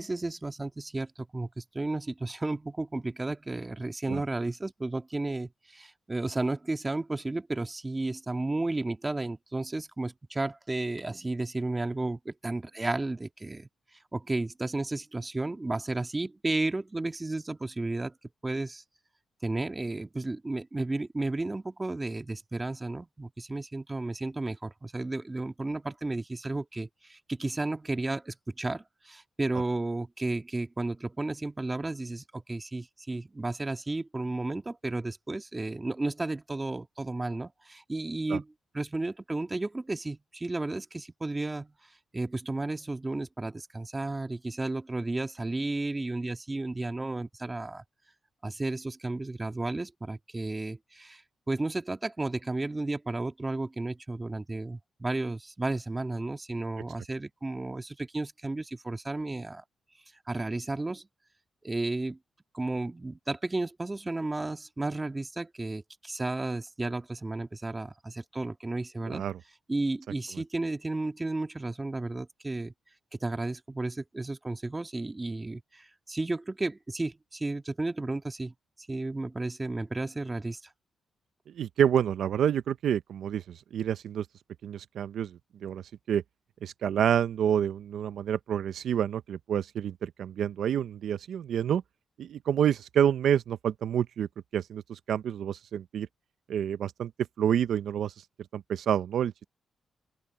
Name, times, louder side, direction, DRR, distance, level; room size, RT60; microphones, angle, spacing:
voice 1, 0.0-13.7 14.1-18.1 18.4-18.8 19.4-38.5 38.7-41.7 42.1-47.8 48.4-51.2 51.5-59.6 60.3-61.1 61.6-62.2 62.5-69.2 69.7-72.7 73.1-78.5 78.9-80.6, right 2 dB, 20° right, 1.8 m, -33 dB
voice 2, 69.1-69.4 81.6-84.3 84.6-85.8 86.1-86.2 86.6-91.8 92.2-96.1 96.5-97.1 97.4-98.1 98.5-99.4, right 9 dB, 75° right, 0.5 m, -28 dB
open air
cardioid pair, 85°, 0 cm